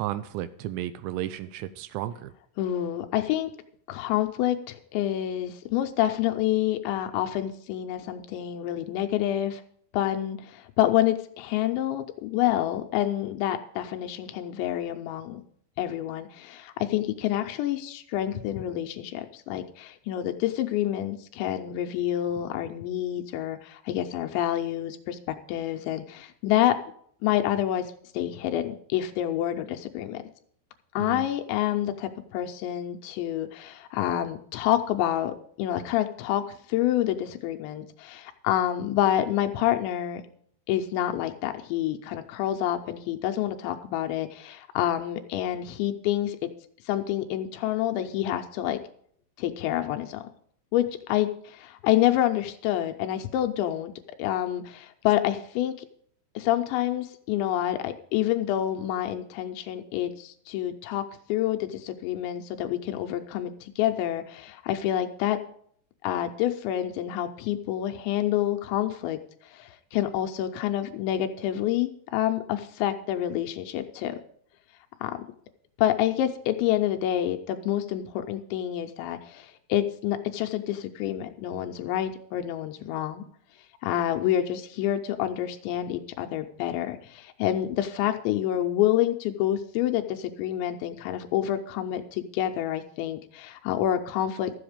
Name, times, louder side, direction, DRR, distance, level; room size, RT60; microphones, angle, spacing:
voice 1, 0.0-2.3 31.0-31.2, right 13 dB, 85° right, 13 dB, 2.7 m, -33 dB
voice 2, 2.6-3.5 3.9-9.6 9.9-15.4 15.8-25.2 25.5-26.7 27.2-27.9 28.1-30.2 31.0-36.4 36.7-40.2 40.7-46.4 46.9-48.8 49.4-50.2 50.7-53.9 54.2-55.7 56.4-61.0 61.3-65.4 66.0-69.2 69.5-74.2 75.0-75.2 75.8-83.2 83.8-94.5, left 12 dB, 80° left, 6 dB, 2.8 m, -28 dB
13.0 x 7.9 x 5.0 m, 0.62 s
omnidirectional pair, 5.5 m